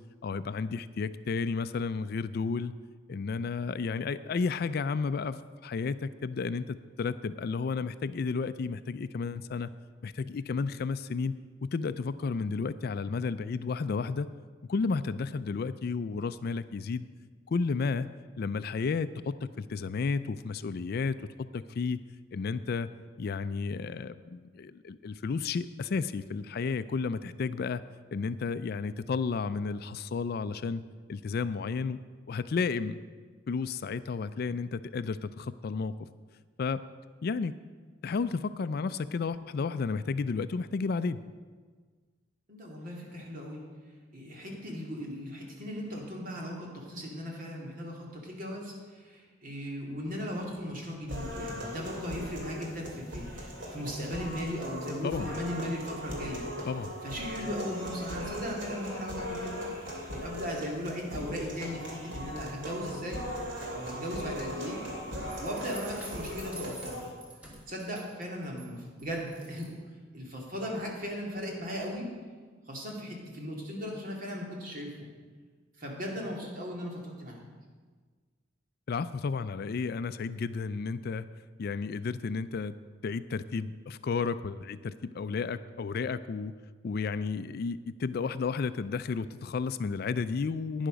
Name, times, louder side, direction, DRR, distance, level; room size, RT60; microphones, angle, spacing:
voice 1, 0.2-2.7 3.1-9.7 10.0-11.4 11.6-14.3 14.7-17.0 17.5-18.1 18.4-21.2 21.5-22.0 22.3-22.9 23.2-27.8 28.1-30.8 31.1-32.0 32.3-33.0 33.5-36.1 36.6-36.8 37.2-37.5 38.0-41.2 55.0-55.3 56.7-56.9 78.9-81.3 81.6-82.7 83.0-86.5 86.8-90.9, left 4 dB, 55° left, 13 dB, 0.4 m, -32 dB
voice 2, 42.5-43.6 44.1-56.7 57.0-59.6 60.1-63.2 63.7-64.8 65.4-67.1 67.7-69.8 70.1-72.1 72.7-75.1 75.8-77.4, equal, 45° right, -1 dB, 2.5 m, -37 dB
sound 1, 51.1-67.1, equal, 65° right, 2.8 m, -39 dB
sound 2, 65.3-68.6 69.0-69.7, right 1 dB, 5° right, 2.3 m, -48 dB
11.5 x 9.9 x 5.2 m, 1.5 s
head